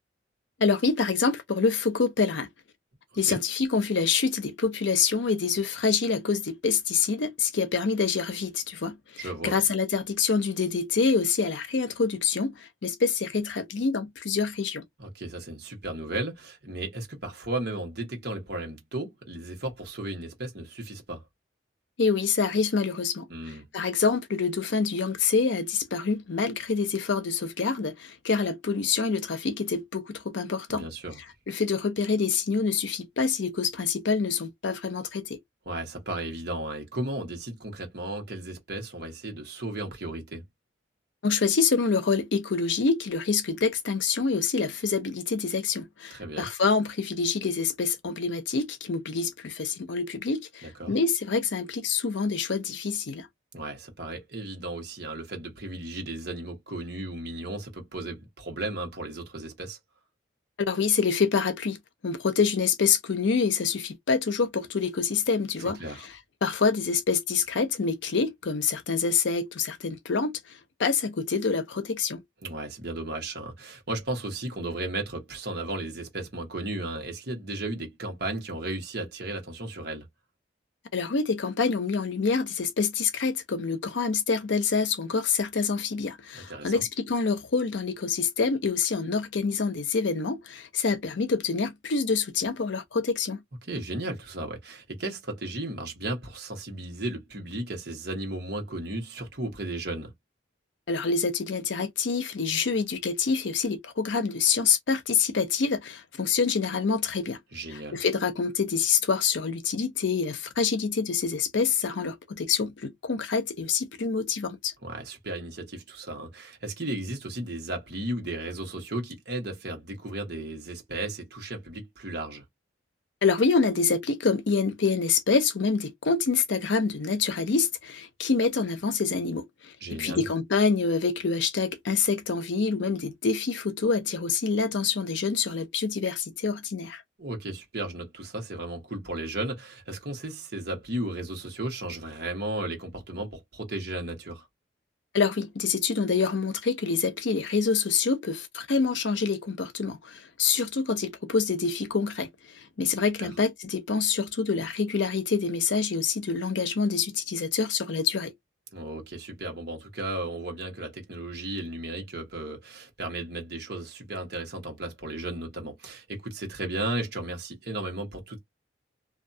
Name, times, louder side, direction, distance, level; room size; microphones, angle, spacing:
voice 1, 0.6-2.5 3.2-14.8 22.0-23.3 23.7-30.9 31.5-35.4 41.2-53.3 60.7-65.8 66.4-72.2 80.9-93.4 100.9-107.4 107.7-114.7 123.2-137.0 145.1-158.3, left 5 dB, 70° left, 0.6 m, -26 dB
voice 2, 9.2-9.6 15.0-21.2 23.3-23.7 30.7-31.2 35.7-40.4 46.1-46.5 50.6-50.9 53.5-59.8 65.8-66.0 72.4-80.0 86.5-86.8 93.6-100.1 107.5-108.0 114.8-122.4 129.8-130.2 137.2-144.5 153.2-153.3 158.7-168.4, right 2 dB, 55° right, 1.2 m, -35 dB
2.6 x 2.3 x 2.7 m
head